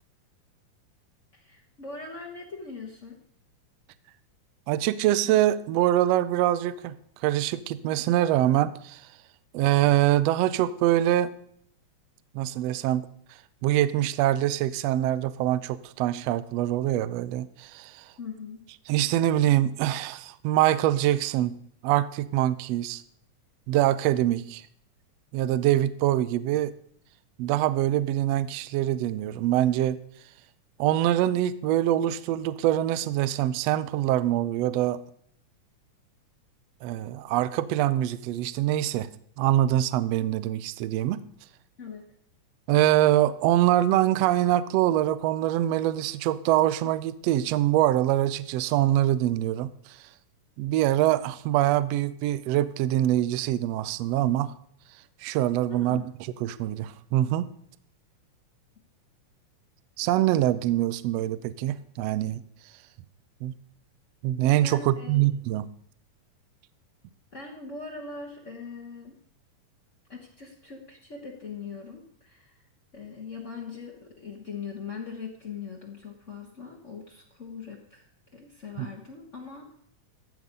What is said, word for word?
Bu aralar ne dinliyorsun? Açıkçası bu aralar birazcık karışık gitmesine rağmen eee, daha çok böyle nasıl desem bu yetmişlerde seksenlerde falan çok tutan şarkılar oluyor ya böyle. Hı hı. İşte ne bileyim Michael Jackson, Arctic Monkeys, The Academic ya da David Bowie gibi daha böyle bilinen kişileri dinliyorum. Bence onların ilk böyle oluşturdukları nasıl desem sample'lar mı oluyor da Ee, arka plan müzikleri işte neyse anladın sen benim ne demek istediğimi. Evet. Ee, Onlardan kaynaklı olarak onların melodisi çok daha hoşuma gittiği için bu aralar açıkçası onları dinliyorum. Bir ara bayağı büyük bir rap de dinleyicisiydim aslında ama şu aralar bunlar Ha. çok hoşuma gidiyor. Hı hı. Sen neler dinliyorsun böyle peki? Yani en çok Ben hoşuna e, gidiyor. ben bu aralar e, açıkçası Türkçe de dinliyorum. E, yabancı dinliyordum. Ben de rap dinliyordum çok fazla. Old school rap e, severdim ama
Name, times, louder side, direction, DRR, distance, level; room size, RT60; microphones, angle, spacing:
voice 1, 1.3-3.2 18.2-18.6 41.8-42.1 55.7-56.0 64.6-65.2 67.3-69.2 70.1-72.6 72.9-78.0 78.3-79.7, left 5 dB, 65° left, 0 dB, 0.7 m, -41 dB
voice 2, 4.7-7.0 7.2-9.1 9.5-11.3 12.3-13.1 13.6-18.1 18.9-21.5 21.8-23.0 23.7-24.7 25.3-26.7 27.4-30.0 30.8-35.0 36.8-39.1 39.4-41.2 42.7-50.0 50.6-54.5 55.2-56.0 56.4-57.5 60.0-62.4 63.4-63.5 64.2-65.7 78.8-78.9, right 13 dB, 85° right, 15 dB, 1.4 m, -24 dB
14.5 x 8.3 x 5.3 m, 0.65 s
omnidirectional pair, 3.7 m